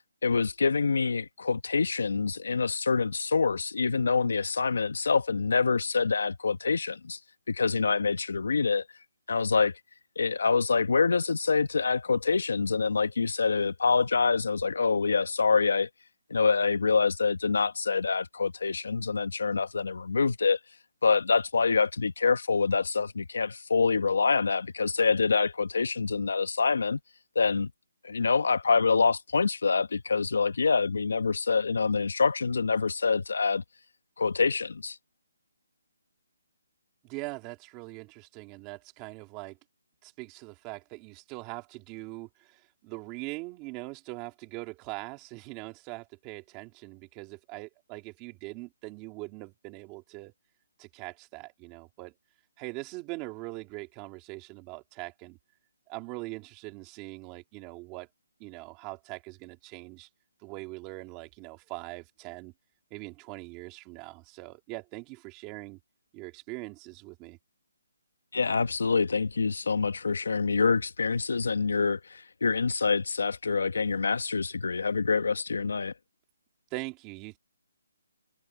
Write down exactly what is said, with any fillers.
it was giving me quotations in a certain source, even though in the assignment itself, it never said to add quotations because, you know, I made sure to read it. I was like it I was like, "Where does it say to add quotations?" And then, like you said, it apologized. I was like, "Oh, yeah, sorry. I you know, I realized that it did not say to add quotations." And then sure enough, then it removed it. But that's why you have to be careful with that stuff, and you can't fully rely on that because say I did add quotations in that assignment, then, you know, I probably would have lost points for that because they're like, "Yeah, we never said, you know, in the instructions, it never said to add quotations." Yeah, that's really interesting, and that's kind of like speaks to the fact that you still have to do the reading, you know, still have to go to class, you know, and still have to pay attention because if I like if you didn't, then you wouldn't have been able to to catch that, you know. But hey, this has been a really great conversation about tech and I'm really interested in seeing like, you know, what, you know, how tech is going to change the way we learn like, you know, five, ten, maybe in twenty years from now. So, yeah, thank you for sharing your experiences with me. Yeah, absolutely. Thank you so much for sharing me your experiences and your your insights after uh, getting your master's degree. Have a great rest of your night. Thank you. You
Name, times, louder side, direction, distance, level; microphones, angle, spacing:
voice 1, 0.2-7.2 7.5-8.8 9.3-9.7 10.2-15.9 16.3-20.6 21.0-27.0 27.3-27.7 28.0-33.6 34.2-35.0 68.3-75.9, left 4 dB, 70° left, 1.4 m, -26 dB
voice 2, 37.0-39.6 40.0-50.3 50.8-52.1 52.6-55.4 55.9-58.1 58.4-60.1 60.4-62.5 62.9-65.8 66.1-67.4 76.7-77.4, right 23 dB, 15° right, 2.9 m, -42 dB
hypercardioid pair, 175°, 0 cm